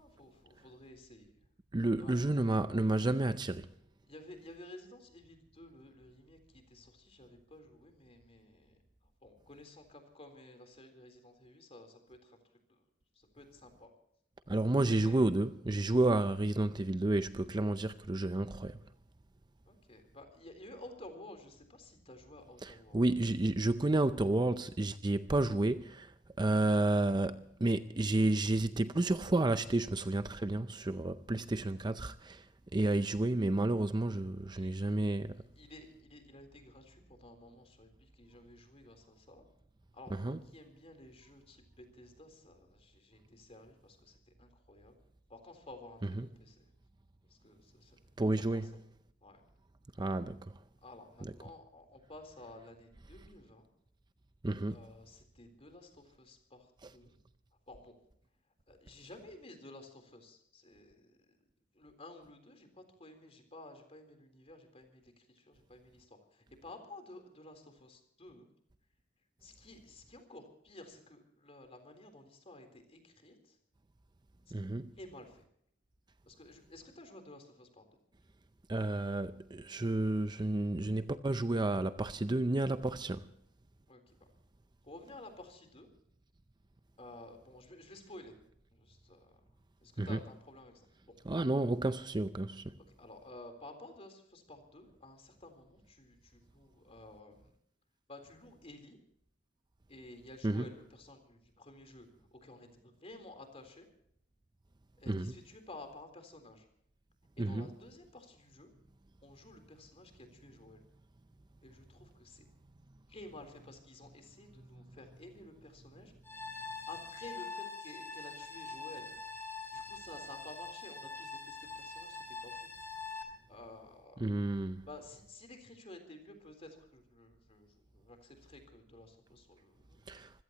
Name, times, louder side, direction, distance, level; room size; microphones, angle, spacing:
voice 1, 0.0-1.3 2.0-2.2 4.1-8.8 9.2-12.8 13.1-13.9 14.8-15.2 19.7-23.0 34.6-39.4 39.9-45.0 45.3-46.7 47.3-48.0 48.5-48.8 49.2-49.4 50.8-53.7 54.7-57.2 57.7-58.0 58.7-61.2 61.7-68.5 69.4-73.6 74.5-74.6 75.0-75.4 76.3-77.8 83.9-84.1 84.8-85.9 87.0-88.4 88.7-89.4 89.8-91.2 93.0-97.5 98.1-99.0 99.9-103.9 105.0-106.7 107.4-108.7 109.2-110.8 111.6-112.4 113.1-116.1 116.9-119.1 119.7-122.6 123.5-124.2 124.9-130.0, left 2 dB, 35° left, 3.8 m, -53 dB
voice 2, 1.7-3.7 14.5-18.8 22.6-26.1 26.4-32.4 32.7-35.4 40.2-40.4 48.2-48.7 50.0-50.4 54.4-54.8 74.5-74.9 78.7-83.2 90.0-90.2 91.3-92.7 100.4-100.6 105.1-105.3 107.4-107.7 124.2-124.9 130.1-130.4, right 2 dB, 25° right, 0.5 m, -31 dB
sound 1, 116.2-123.2, left 4 dB, 10° left, 3.6 m, -44 dB
26.0 x 16.5 x 3.0 m
head